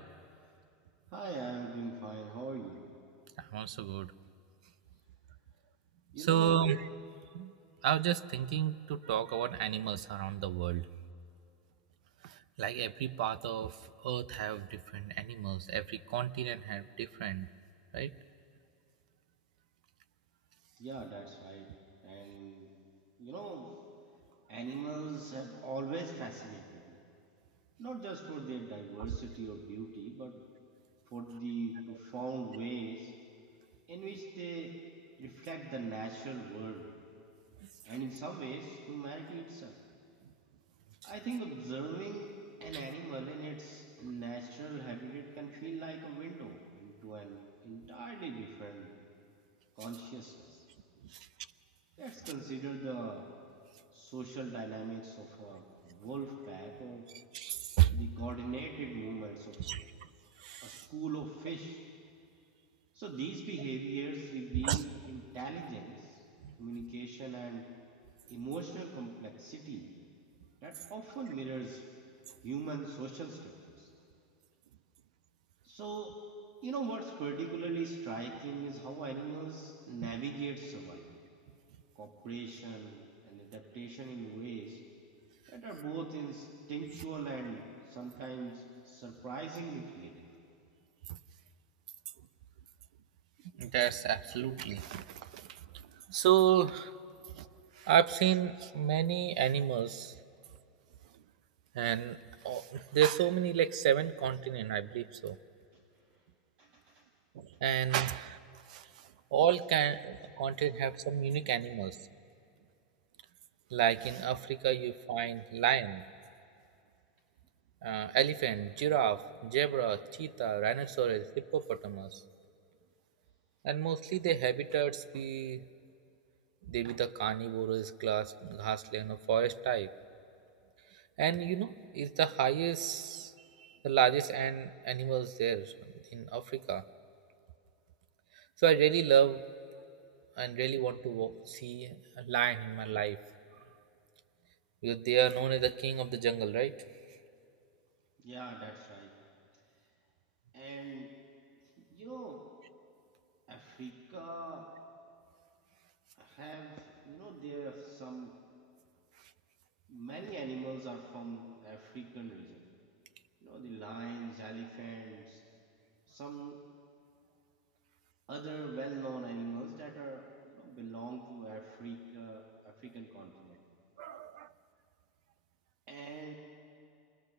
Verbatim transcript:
Hi, I'm doing fine. How are you? I'm also good. You So know, I was just thinking to talk about animals around the world. Like every part of Earth have different animals. Every continent have different, right? yeah, that's right. And you know, animals have always fascinated me, not just for their diversity or beauty, but for the profound ways in which they reflect the natural world and, in some ways, humanity itself. I think observing an animal in its natural habitat can feel like a window into an entirely different consciousness. Let's consider the social dynamics of a wolf pack or the coordinated movements of a school of fish. So these behaviors reveal intelligence, communication, and emotional complexity that often mirrors human social structures. So, you know what's particularly striking is how animals navigate survival, cooperation, and adaptation in ways that are both instinctual and sometimes surprisingly creative. That's absolutely. So I've seen many animals and oh, there's so many like seven continent, I believe so. And all can continent have some unique animals. Like in Africa you find lion, uh, elephant, giraffe, zebra, cheetah, rhinoceros, hippopotamus, and mostly the habitats be they be the carnivorous glass, grassland or forest type. And you know, it's the highest, the largest and animals there in Africa. So I really love and really want to wa- see a lion in my life because they are known as the king of the jungle, right? Yeah, that's right. And you know, Africa have, you know, there are some many animals are from African region. You know, the lions, elephants, some other well-known animals that are, you know, belong to Africa, African continent. And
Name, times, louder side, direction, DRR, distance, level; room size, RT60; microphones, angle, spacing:
voice 1, 1.1-2.8 6.1-6.6 20.8-21.7 22.0-22.7 23.2-23.8 24.5-27.0 27.8-30.4 31.1-33.1 33.9-34.8 35.2-36.9 37.8-39.8 41.0-48.9 49.7-50.6 52.0-53.3 53.9-57.1 57.9-59.8 60.6-61.8 62.9-66.2 66.6-67.7 68.3-69.9 70.6-71.8 72.4-73.9 75.6-76.2 76.6-81.1 81.9-84.9 85.5-90.3 105.7-106.2 106.6-107.1 110.5-110.7 148.2-149.1 150.5-151.1 151.6-152.5 153.5-154.7 156.2-158.3 159.9-162.6 163.4-165.4 166.1-166.6 168.3-173.6 175.9-176.3, right 4 dB, 40° right, 2 dB, 1.6 m, -42 dB
voice 2, 3.4-4.1 6.2-6.8 7.3-7.5 7.8-10.9 12.6-13.7 14.0-17.5 17.9-18.1 57.3-57.9 59.7-59.8 60.4-60.8 64.6-64.8 66.4-66.5 93.6-95.5 96.1-96.9 97.4-97.5 97.8-100.1 101.7-102.2 102.4-105.4 107.4-108.4 108.7-108.8 109.3-112.0 113.7-116.0 117.8-122.2 123.6-125.6 126.7-129.9 131.2-133.3 133.8-135.7 136.1-136.8 138.6-139.4 140.4-143.2 144.8-146.7 174.0-174.5, right 10 dB, 70° right, 17 dB, 0.6 m, -31 dB
28.0 x 20.0 x 6.7 m, 2.6 s
supercardioid pair, 170°, 4 cm